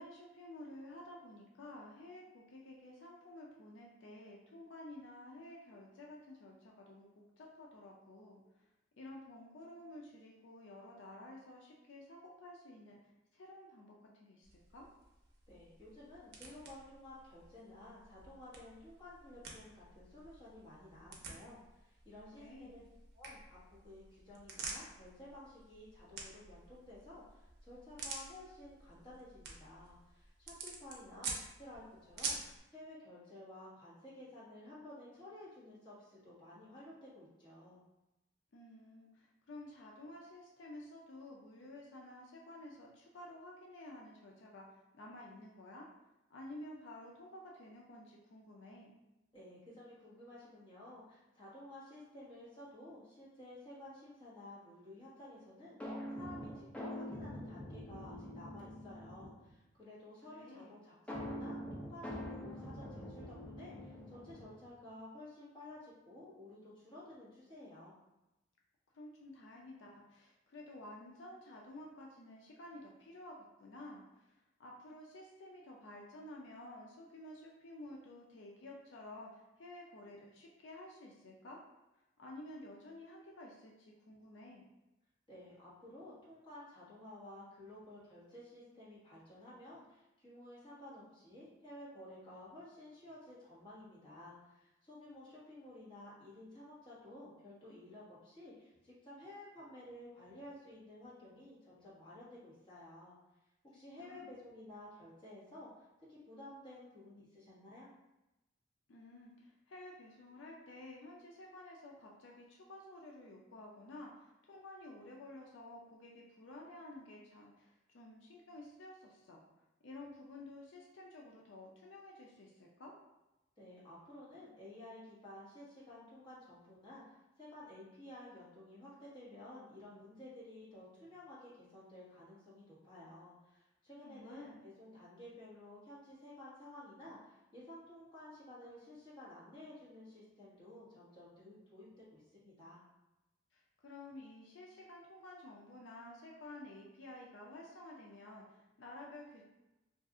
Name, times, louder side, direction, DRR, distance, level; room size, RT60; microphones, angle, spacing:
voice 1, 0.0-8.7 9.0-13.0 13.3-14.9 22.3-22.8 38.5-45.9 46.3-48.9 60.3-60.7 68.9-74.3 74.6-81.6 82.2-84.7 104.0-104.4 108.9-119.4 119.8-122.9 134.0-134.7 143.5-149.4, left 1 dB, 80° left, -1 dB, 0.5 m, -52 dB
sound 1, 14.4-32.6, right 4 dB, 55° right, 0.6 m, -49 dB
voice 2, 15.5-22.8 23.1-37.8 49.3-67.9 85.3-103.1 103.6-107.9 123.6-142.8, left 1 dB, 25° left, -9 dB, 1.2 m, -53 dB
sound 2, 55.8-59.5 61.1-64.7, equal, 5° left, 0.4 m, -45 dB
2.6 x 2.4 x 3.6 m, 0.96 s
head